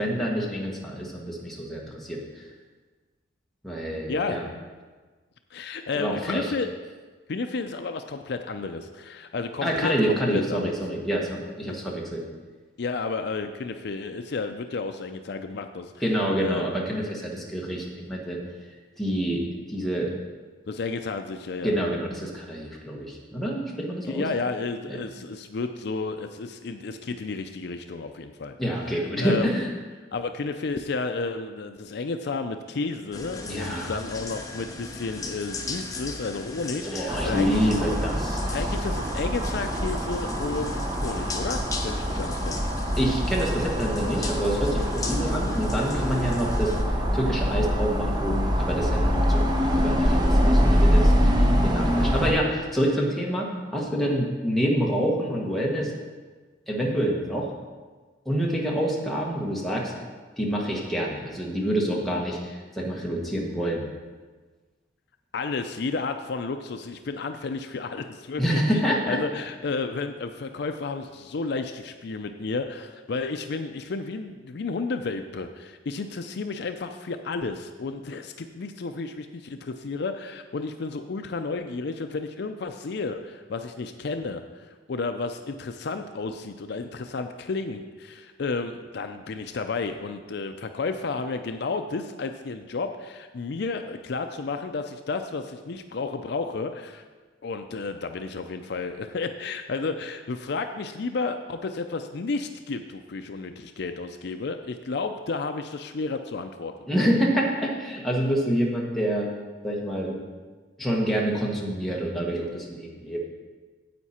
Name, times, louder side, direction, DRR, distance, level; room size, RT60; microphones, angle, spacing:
voice 1, 0.0-2.4 3.6-4.5 5.9-6.5 9.6-12.2 16.0-18.4 19.0-20.1 21.6-24.3 24.9-25.0 28.6-29.7 33.4-33.9 36.8-38.6 43.0-46.7 47.1-55.9 56.7-57.5 58.2-60.0 60.4-63.9 68.4-69.2 106.9-109.3 109.6-110.2 110.8-113.3, equal, ahead, -3 dB, 1.4 m, -27 dB
voice 2, 5.5-6.7 7.3-10.7 11.7-11.8 12.8-16.7 20.7-21.8 24.0-29.5 30.1-37.7 38.5-42.6 65.3-97.0 97.4-106.7, left 4 dB, 60° left, 7 dB, 0.5 m, -32 dB
sound 1, 33.1-46.8, left 3 dB, 20° left, 0.8 m, -38 dB
sound 2, 37.1-52.3, equal, 20° right, 0.8 m, -24 dB
9.5 x 8.1 x 4.3 m, 1.4 s
head